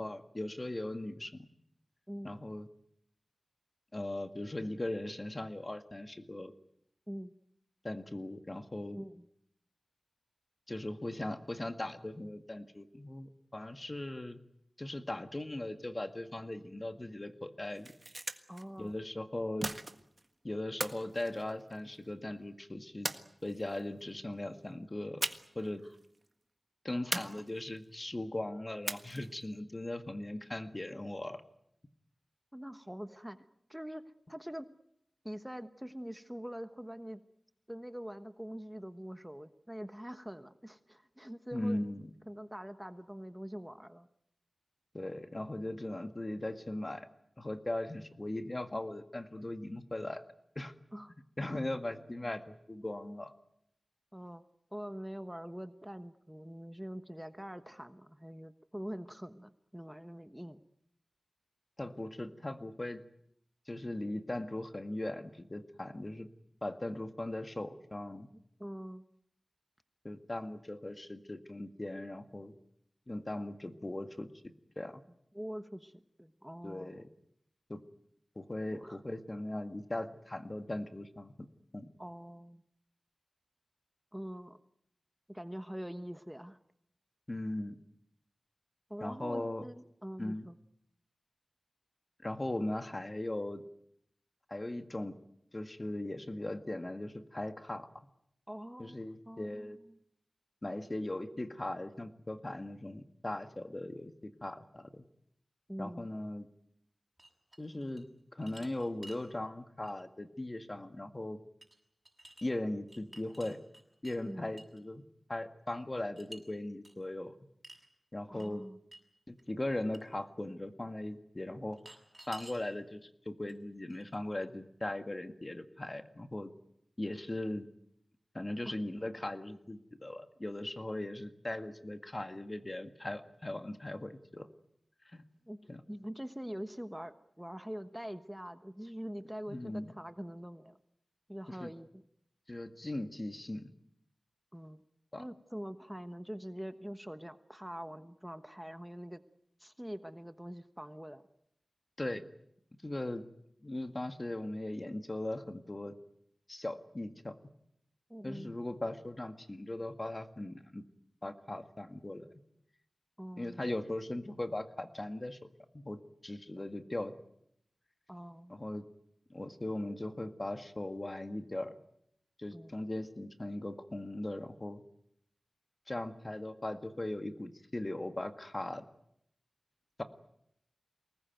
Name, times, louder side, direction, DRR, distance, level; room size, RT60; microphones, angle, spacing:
voice 1, 0.0-1.5 2.2-2.7 3.9-6.5 7.8-9.0 10.7-14.4 14.8-17.9 18.8-19.7 20.4-23.1 23.4-25.2 25.6-25.8 26.8-31.4 41.5-42.1 44.9-47.1 47.4-50.2 50.6-50.7 51.4-53.3 61.8-63.0 63.7-66.3 66.6-68.3 70.0-72.5 73.1-75.0 76.6-77.1 77.7-77.8 78.4-81.5 81.7-81.9 87.3-87.8 89.0-89.7 90.2-90.5 92.2-93.6 94.5-95.2 95.5-97.9 98.8-99.8 100.6-105.0 105.8-106.5 107.6-111.4 112.4-113.6 114.0-115.0 115.3-117.4 118.1-118.6 119.3-121.8 122.3-126.5 127.0-127.7 128.3-134.5 135.1-135.2 135.7-135.8 139.5-139.9 141.5-141.7 142.5-143.7 145.1-145.3 152.0-152.2 152.8-153.2 153.6-156.0 156.5-157.4 158.2-160.8 161.2-162.3 163.4-165.5 165.8-167.1 168.5-168.9 169.3-171.8 172.4-174.8 175.9-178.9 180.0-180.1, left 1 dB, 35° left, 9 dB, 1.8 m, -39 dB
voice 2, 8.9-9.2 18.5-18.9 25.8-25.9 27.0-27.4 32.5-33.4 33.7-34.0 34.3-34.7 35.2-37.2 37.7-41.8 42.3-44.1 50.9-51.1 51.4-51.5 52.2-52.4 54.1-54.4 54.7-60.6 68.3-69.0 75.3-77.0 78.8-79.0 82.0-82.6 84.1-84.6 85.3-86.6 88.9-90.6 98.5-99.0 99.3-99.7 105.7-106.1 114.2-114.5 118.3-118.8 128.6-128.7 135.5-135.6 135.9-140.8 141.3-142.0 144.5-144.8 145.2-149.2 149.6-151.2 158.1-158.5 163.2-163.6 168.1-168.5 172.5-172.7, equal, 5° right, 10 dB, 1.2 m, -44 dB
sound 1, 17.6-18.6 19.6-20.3 20.8-22.1 23.0-23.8 25.2-25.7 25.9-26.1 27.1-27.8 28.9-29.4, right 2 dB, 40° right, 1.6 m, -38 dB
sound 2, 107.2-108.1 108.4-109.2 109.8-110.0 111.6-111.8 112.0-112.5 112.9-114.2 114.6-114.8 116.2-116.4 116.8-116.9 117.6-117.9 118.4-118.5 118.9-119.0 119.4-119.5 119.9-120.0 121.7-122.6 123.5-123.6 123.9-124.4, right 1 dB, 25° right, 6.9 m, -52 dB
24.0 x 19.5 x 9.3 m, 0.74 s
cardioid pair, 45°, 0 cm